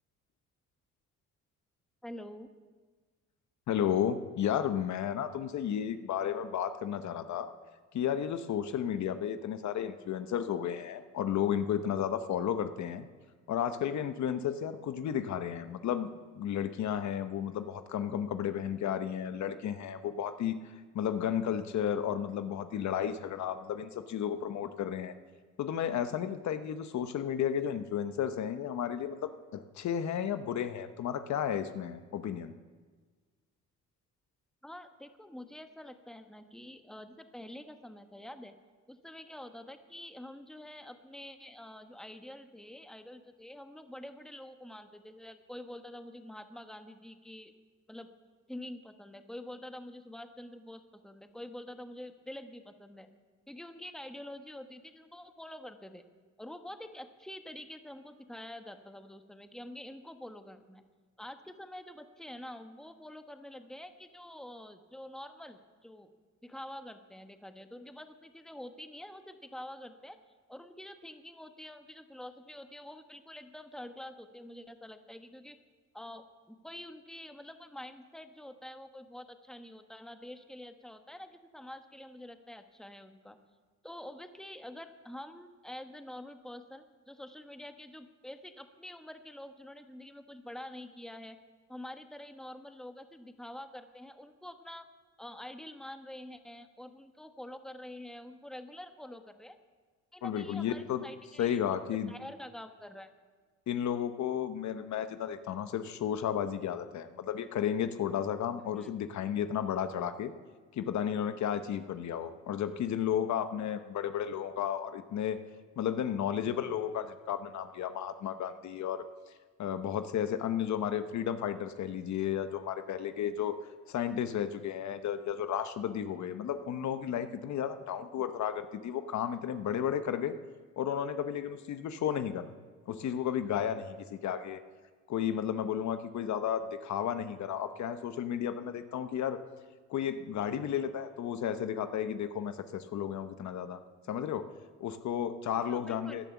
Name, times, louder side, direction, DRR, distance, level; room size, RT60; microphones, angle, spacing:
voice 1, 2.0-2.5 34.6-38.5 38.9-47.5 47.9-48.1 48.5-53.1 53.5-56.0 56.4-60.8 61.2-66.1 66.4-70.2 70.5-75.6 75.9-83.4 83.8-91.4 91.7-94.8 95.2-99.6 100.1-101.6 102.1-103.1 108.8-108.9 145.5-146.2, left 1 dB, ahead, 7 dB, 1.2 m, -47 dB
voice 2, 3.7-7.5 7.9-13.1 13.5-25.1 25.6-32.5 100.2-101.0 101.4-102.1 103.7-110.3 110.7-115.4 115.8-119.0 119.6-123.6 123.9-130.3 130.8-132.5 132.9-134.6 135.1-139.4 139.9-143.8 144.1-144.4 144.8-146.3, left 9 dB, 70° left, 10 dB, 0.9 m, -33 dB
17.0 x 11.0 x 7.1 m, 1.4 s
cardioid pair, 90°, 30 cm